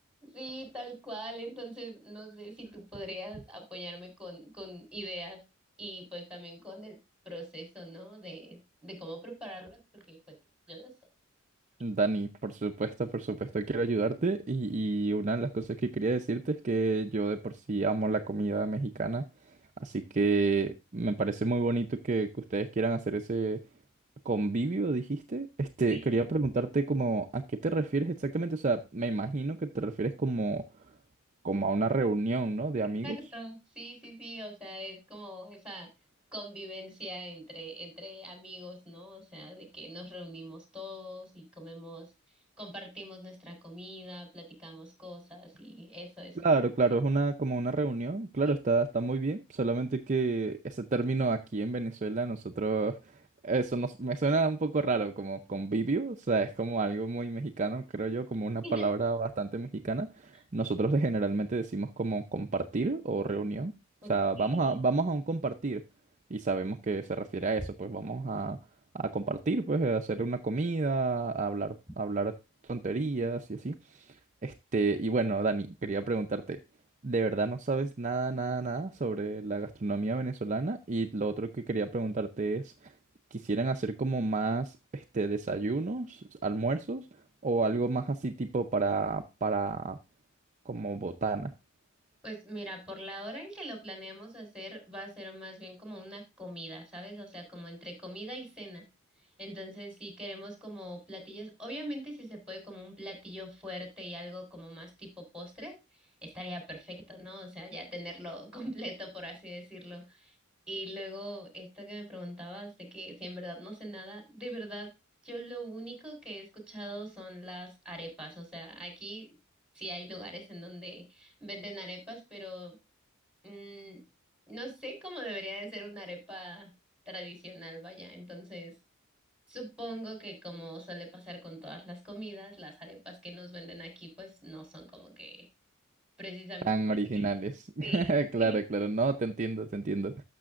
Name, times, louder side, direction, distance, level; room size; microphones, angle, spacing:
voice 1, 0.2-5.4 5.8-7.0 7.2-10.4 10.7-10.9 25.9-26.2 33.0-35.9 36.3-42.1 42.6-46.5 48.5-48.6 58.6-58.9 64.0-64.7 92.2-98.9 99.4-110.4 110.7-114.9 115.2-119.3 119.7-122.8 123.4-124.0 124.5-126.7 127.1-128.8 129.5-135.5 136.2-136.8 137.1-137.2 137.8-138.1 138.4-138.6, equal, 5° right, 3.8 m, -43 dB
voice 2, 11.8-19.2 19.8-23.6 24.2-30.6 31.4-33.2 46.4-53.0 53.4-63.7 64.1-65.8 66.3-68.6 68.9-72.3 72.7-74.1 74.4-76.6 77.0-82.9 83.3-87.1 87.4-90.0 90.7-91.5 136.6-140.2, right 3 dB, 35° right, 0.6 m, -30 dB
12.0 x 6.9 x 2.4 m
head